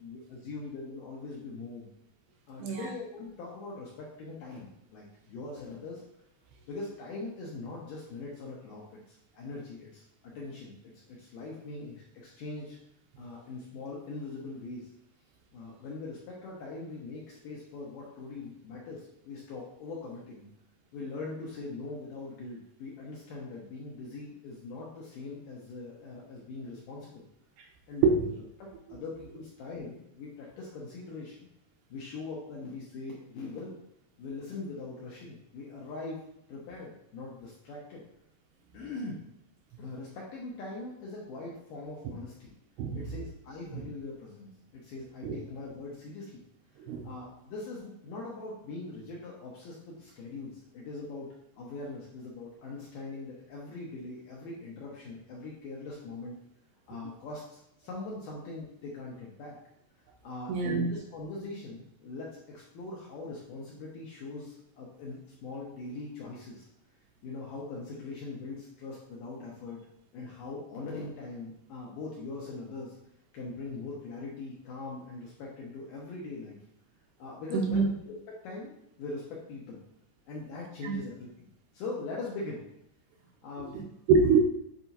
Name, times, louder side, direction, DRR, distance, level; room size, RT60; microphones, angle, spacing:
voice 1, 0.0-1.9 2.5-6.0 6.7-12.8 13.2-14.9 15.5-20.5 20.9-27.2 27.9-28.2 28.6-31.4 31.9-33.7 34.2-36.2 36.5-38.0 38.7-39.2 39.8-42.6 42.9-46.4 47.0-51.3 51.6-56.4 56.9-59.6 60.2-66.7 67.2-69.8 70.1-73.0 73.3-76.6 77.2-78.2 78.4-79.8 80.3-81.5 81.7-82.6 83.4-83.7, left 3 dB, 75° left, -4 dB, 2.1 m, -41 dB
voice 2, 2.6-2.9 28.0-28.4 28.9-29.0 42.8-43.0 43.8-43.9 45.2-45.4 46.9-47.1 60.5-60.9 77.5-77.9 80.8-81.0 83.7-84.4, right 5 dB, 85° right, 2 dB, 2.4 m, -25 dB
8.1 x 4.4 x 2.7 m, 0.77 s
omnidirectional pair, 4.9 m